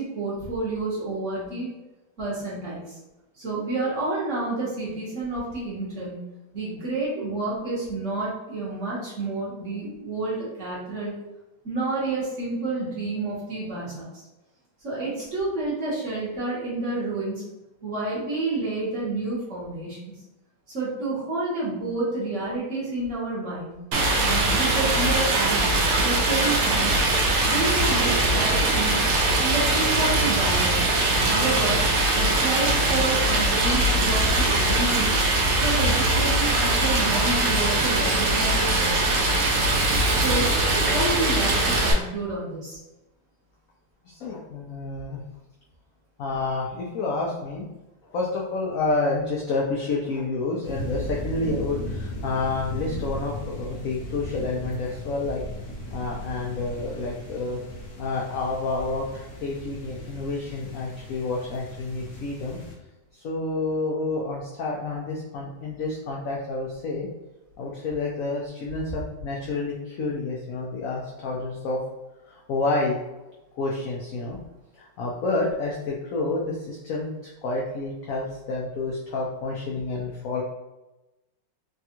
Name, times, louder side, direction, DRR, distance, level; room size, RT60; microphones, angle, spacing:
voice 1, 0.0-1.7 2.2-3.0 3.3-6.2 6.5-11.1 11.6-14.2 14.8-17.4 17.8-20.1 20.7-23.8 24.2-25.6 26.0-27.0 27.4-29.0 29.4-31.8 32.1-35.1 35.6-39.0 40.1-42.8, right 2 dB, 50° right, -7 dB, 1.1 m, -29 dB
Stream, 23.9-41.9, right 2 dB, 70° right, 0.9 m, -22 dB
voice 2, 44.0-45.2 46.2-47.7 48.0-55.4 55.9-57.6 58.0-62.6 63.1-67.1 67.6-71.8 72.3-73.2 73.5-74.4 74.7-77.1 77.4-80.4, left 3 dB, 80° left, -2 dB, 0.7 m, -29 dB
sound 1, 50.6-62.7, equal, 65° left, 1.0 m, -36 dB
3.4 x 2.3 x 2.8 m, 0.99 s
omnidirectional pair, 2.0 m